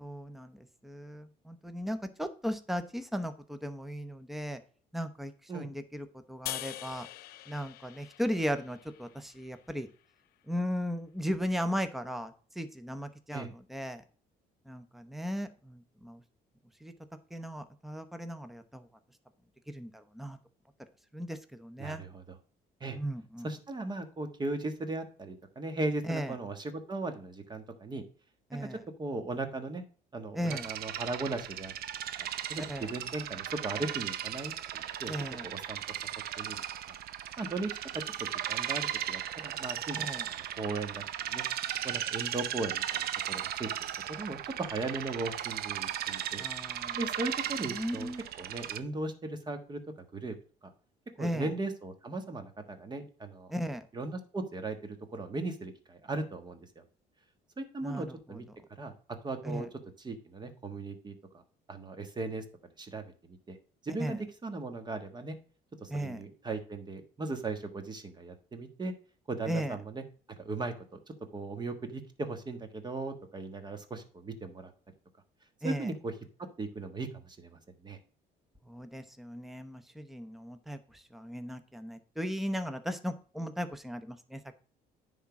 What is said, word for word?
そうなんです。本当になんかちょっとした小さなことでもいいので、なんか一緒にうん。できることがあれば、なんかね、一人でやるのはちょっと私やっぱり、うーん、自分に甘いから、ついつい怠けちゃうええ。ので、なんかね、うん、まあ、おしお尻叩けなが叩かれながらやった方が私多分できるんだろうなとか思ったりはするんですけどなね。るほど。えうんえ。うん。そしたら、まあ、こう休日であったりとかね、平日のこのええ、お仕事終わりの時間とかに、なんかちょっとええ、こうお腹のね、あの、お腹ええ、の腹ごなしであったりとか、ま、ちょっと気分ええ、転換に外歩きに行かないって言って、ちょっとこうおええ、散歩誘ってみるとか、ま、土日とかちょっと時間がある時だったら、まあ、近所とかのええ、公園だったりね、こうなんか運動公園みたいなところがついてるところをちょっと早めのウォーキングに行ってみて、で、そういうところに行くと、結構ね、運動してるサークルとかグループとか、結構年齢層様々な方がね、あの、いろんなスポーツやられてるところを目にする機会あると思うんですよ。そういったものなるをちょっと見てほど。から、後々ちょっええ、と地域のね、コミュニティとか、あの、エスエヌエス とかで調べてみて、自分ができええ、そうなものがあればね、ちょっとそれにええ、体験で、まず最初ご自身がやってみて、こう旦那さんもええ、ね、なんかうまいこと、ちょっとこうお見送りに来てほしいんだけど、とか言いながら少しこう見てもらったりとか、そういう風にこうええ。引っ張っていくのもいいかもしれませんね。そうですよね。まあ、主人の重たい腰を上げなきゃねと言いながら、私の重たい腰がありますね、さっき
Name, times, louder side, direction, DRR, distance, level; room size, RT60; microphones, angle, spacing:
voice 1, 0.0-4.6 4.9-7.1 7.5-9.9 10.5-14.0 14.7-16.2 16.8-16.9 17.3-18.9 19.7-20.4 21.1-22.1 22.9-23.5 26.0-26.3 28.5-28.8 30.3-30.7 32.6-32.9 35.1-35.5 39.9-40.3 46.4-47.0 47.7-48.2 51.2-51.5 53.5-53.8 57.8-58.4 59.4-59.7 63.9-64.2 65.9-66.2 69.5-69.8 75.6-75.9 78.7-84.5, equal, ahead, 9 dB, 0.8 m, -36 dB
sound 1, 6.5-9.7, left 15 dB, 65° left, 0.4 m, -43 dB
voice 2, 21.8-22.4 22.8-23.0 23.4-28.0 28.6-29.8 30.1-31.7 32.2-35.1 35.4-35.8 36.4-36.6 36.9-37.0 37.4-37.7 38.3-40.0 40.3-41.5 41.8-46.4 46.9-48.1 48.4-49.8 50.1-50.3 50.6-50.7 51.2-53.5 53.9-56.8 57.6-58.5 58.8-58.9 59.2-59.7 60.0-61.1 61.7-62.4 62.8-63.6 63.8-65.3 65.8-68.9 69.3-70.0 70.4-74.7 75.6-76.1 76.6-78.0, right 2 dB, 25° right, 8 dB, 1.5 m, -37 dB
sound 2, 30.5-48.8, right 11 dB, 65° right, 0.7 m, -36 dB
10.0 x 3.7 x 5.9 m, 0.41 s
cardioid pair, 110°, 17 cm